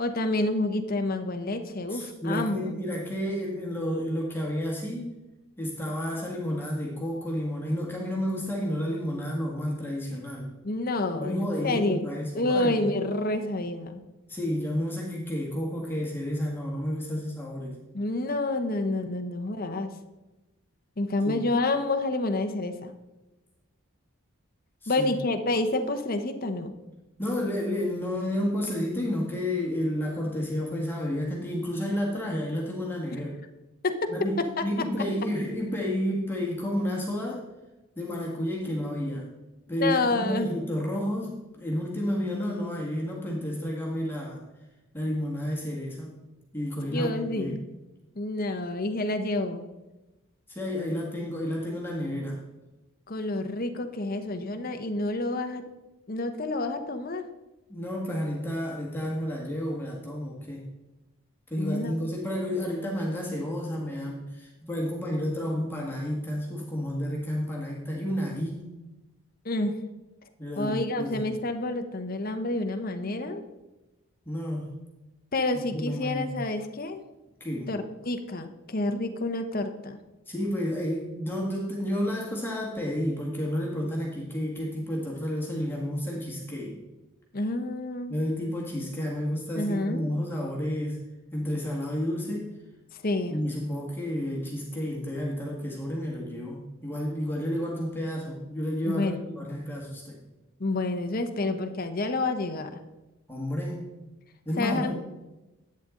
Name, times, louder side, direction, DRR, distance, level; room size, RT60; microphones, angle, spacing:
voice 1, 0.0-2.7 10.6-12.1 12.3-14.0 17.9-19.9 21.0-22.9 24.9-26.7 33.1-33.2 33.8-34.1 34.6-34.7 38.8-38.9 39.8-40.5 46.9-47.6 48.2-49.6 53.1-55.6 56.1-57.3 61.6-61.9 69.4-69.7 70.6-73.4 75.3-77.0 77.7-80.0 87.3-88.1 89.6-90.1 92.9-93.4 98.8-99.2 100.6-102.8 104.6-104.9, left 2 dB, 40° left, 7 dB, 0.8 m, -28 dB
voice 2, 1.9-5.1 5.6-10.5 11.1-12.9 14.3-17.7 21.3-21.4 24.8-25.1 27.2-33.3 34.1-37.5 38.0-39.3 39.7-44.4 44.9-46.2 46.5-47.6 50.5-52.4 57.7-60.7 61.5-68.7 70.4-71.3 74.3-74.7 75.5-76.4 77.4-77.7 80.3-86.8 88.1-91.0 91.3-92.5 93.3-100.2 103.3-103.9 104.5-104.9, equal, 10° left, -3 dB, 1.7 m, -31 dB
11.5 x 8.7 x 3.8 m, 1.0 s
head